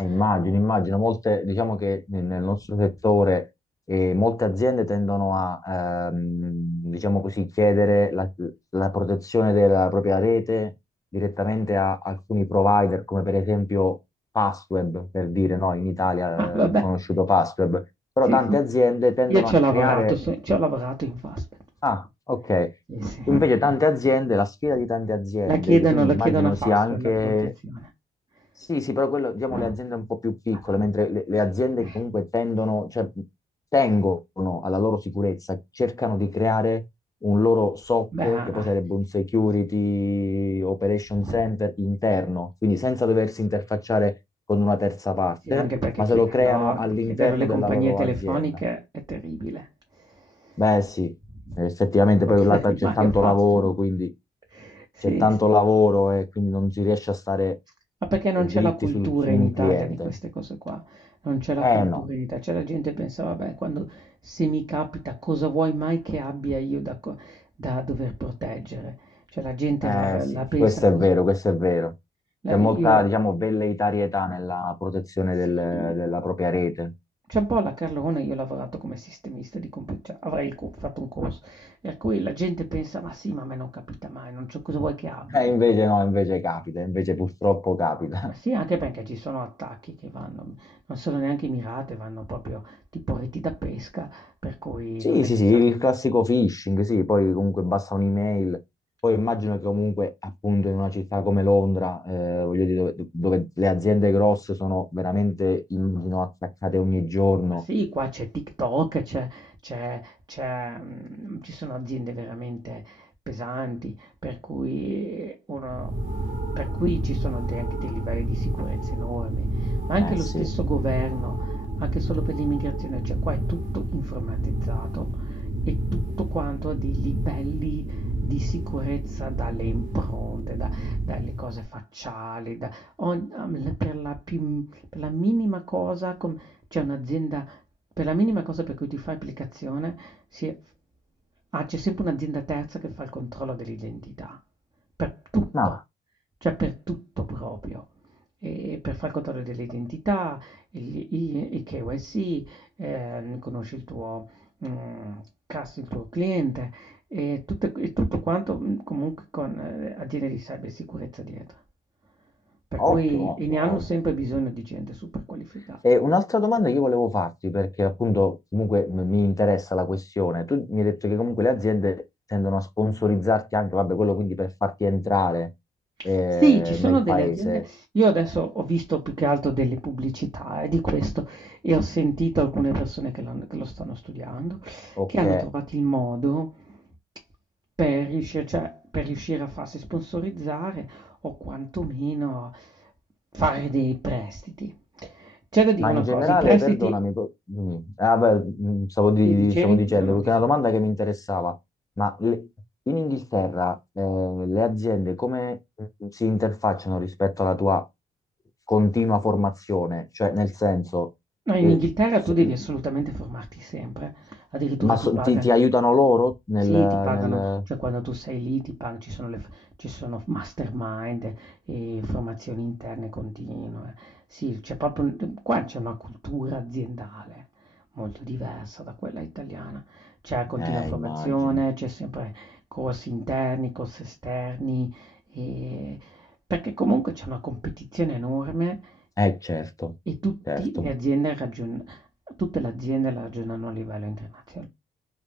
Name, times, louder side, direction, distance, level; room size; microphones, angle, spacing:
voice 1, 0.0-3.5 3.9-10.7 11.1-14.0 14.3-17.8 18.2-20.1 21.8-22.7 23.3-27.5 28.7-33.2 33.7-36.8 37.2-44.1 44.5-45.7 46.0-48.5 50.6-51.1 51.6-54.1 55.0-57.6 58.4-60.1 61.6-62.1 69.8-71.9 72.5-76.9 85.3-88.3 95.0-98.6 99.0-106.3 106.6-107.6 120.0-120.5 145.5-145.7 162.8-163.9 165.8-172.0 172.3-175.5 176.0-177.6 185.0-185.4 195.8-201.6 202.0-202.5 202.9-207.9 208.7-211.1 211.6-211.8 212.4-212.5 214.8-217.6 230.6-231.6 239.2-239.9 240.5-240.9, left 2 dB, 15° left, 0.5 m, -23 dB
voice 2, 16.4-16.9 18.3-18.6 19.3-21.4 22.9-23.7 25.5-27.3 27.6-27.9 29.5-29.7 30.6-30.7 31.8-32.0 38.1-38.7 41.2-41.3 45.5-46.0 46.4-49.7 50.2-50.5 52.1-53.6 54.5-55.3 58.0-70.7 72.4-73.0 75.7-75.9 77.3-85.5 88.3-95.3 95.5-95.7 107.7-115.9 116.6-137.6 138.0-140.6 141.5-144.4 145.0-145.8 146.4-147.8 148.4-155.2 155.5-161.4 162.7-165.8 176.0-176.1 176.4-186.6 187.8-192.9 193.3-196.9 199.2-200.5 211.5-215.5 216.6-227.4 228.0-239.0 240.1-242.0 242.4-244.7, right 2 dB, 20° right, 0.7 m, -28 dB
sound 1, 115.6-131.6, right 1 dB, 45° right, 0.9 m, -28 dB
2.4 x 2.0 x 3.3 m
cardioid pair, 70°, 20 cm